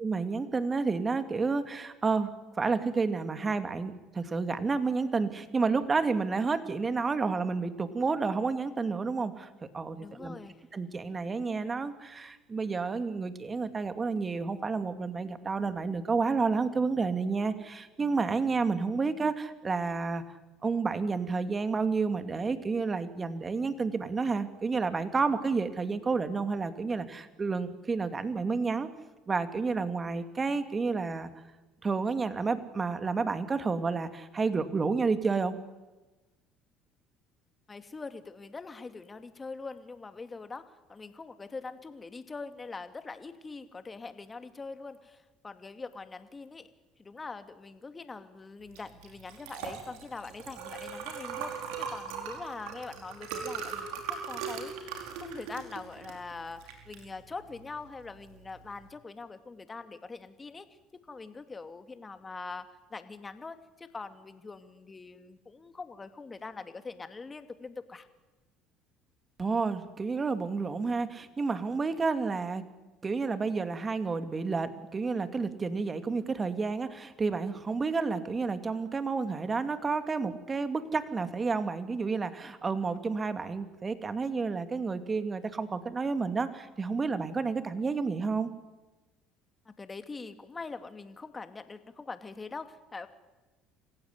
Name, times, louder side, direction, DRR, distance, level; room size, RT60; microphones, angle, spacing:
voice 1, 0.0-2.3 2.6-10.4 10.7-28.9 29.3-31.3 31.8-35.6 69.4-72.6 73.0-88.5, right 4 dB, 30° right, 9 dB, 2.6 m, -30 dB
voice 2, 10.0-10.6 37.7-46.7 47.0-60.8 61.1-68.1 89.6-93.1, left 4 dB, 25° left, 9 dB, 2.4 m, -43 dB
Liquid, 48.7-58.9, right 6 dB, 80° right, 4.7 m, -40 dB
27.0 x 16.0 x 9.8 m, 1.1 s
supercardioid pair, 75°, 0 cm